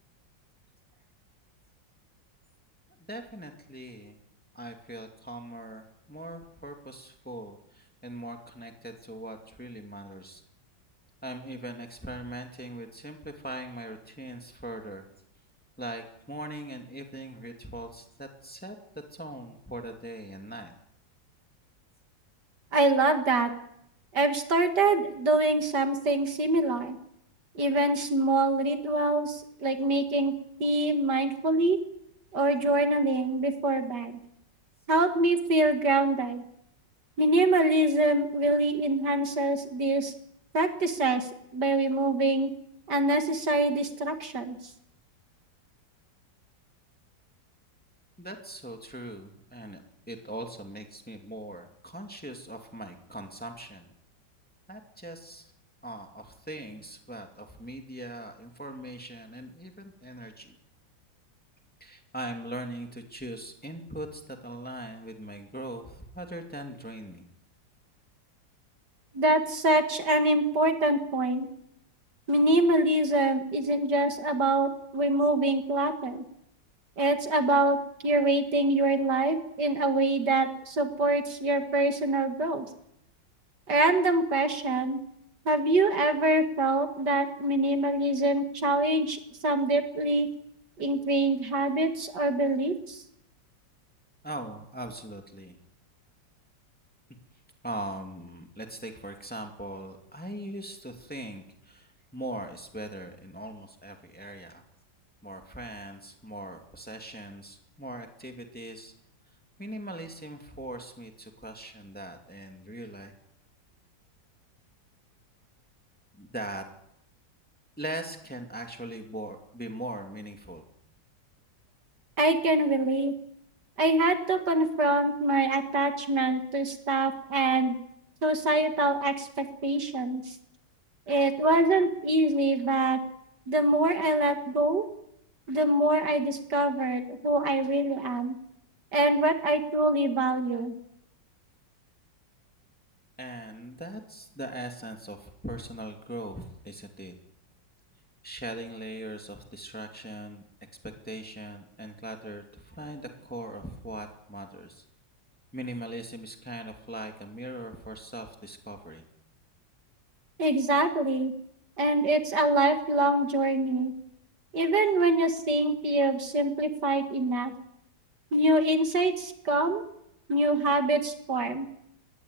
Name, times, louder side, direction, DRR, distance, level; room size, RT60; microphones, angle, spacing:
voice 1, 3.1-4.2 4.5-10.4 11.2-15.0 15.8-18.8 19.1-20.7 48.2-49.8 50.1-53.9 54.7-55.5 55.8-60.6 61.8-67.3 94.2-95.6 97.6-104.6 105.2-108.9 109.6-113.1 116.1-116.6 117.8-120.6 143.2-147.1 148.2-150.4 150.8-154.8 155.5-159.0, right 1 dB, 5° left, 4 dB, 2.3 m, -40 dB
voice 2, 22.7-23.5 24.1-27.0 27.5-30.3 30.6-31.8 32.3-34.2 34.9-36.4 37.2-40.1 40.5-41.3 41.5-42.5 42.9-44.6 69.1-71.5 72.3-76.2 77.0-77.8 78.0-82.7 83.7-85.0 85.5-90.3 90.8-93.0 122.2-123.1 123.8-127.8 128.2-130.4 131.1-133.0 133.5-134.8 135.5-138.4 138.9-140.7 160.4-161.3 161.8-163.9 164.5-167.5 168.3-169.8 170.3-171.7, right 2 dB, 65° right, 6 dB, 2.5 m, -25 dB
20.5 x 16.0 x 9.7 m, 0.76 s
omnidirectional pair, 2.0 m